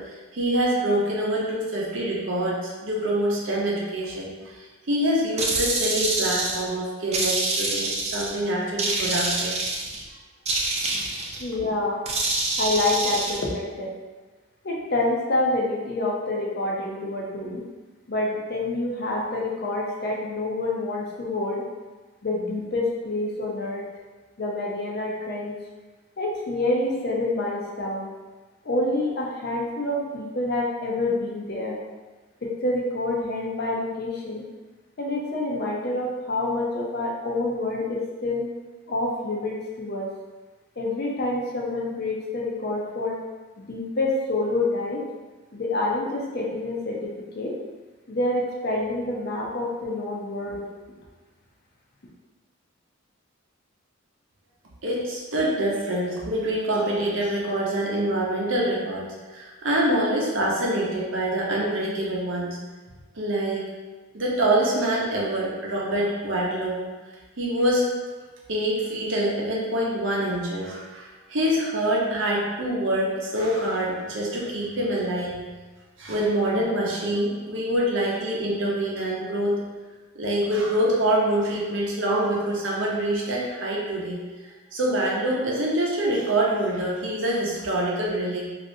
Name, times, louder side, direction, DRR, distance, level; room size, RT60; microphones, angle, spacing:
voice 1, 0.0-9.5 54.8-59.1 59.3-62.6 63.1-63.6 64.1-66.8 67.4-67.8 68.5-75.4 76.0-79.6 80.1-84.2 84.7-88.5, right 1 dB, 60° right, -4 dB, 0.7 m, -25 dB
Angry spider monster, 5.4-6.7 7.1-8.4 8.8-10.0 10.4-11.4 12.0-13.4, right 2 dB, 30° right, 0.3 m, -26 dB
voice 2, 11.4-12.0 12.6-13.9 14.6-17.6 18.1-21.6 22.2-23.8 24.4-25.5 26.2-28.1 28.6-31.8 32.4-34.4 35.0-38.5 38.9-40.1 40.8-43.2 43.6-45.0 45.5-47.6 48.1-50.7, left 2 dB, 50° left, -2 dB, 0.5 m, -27 dB
3.1 x 2.5 x 2.7 m, 1.3 s
head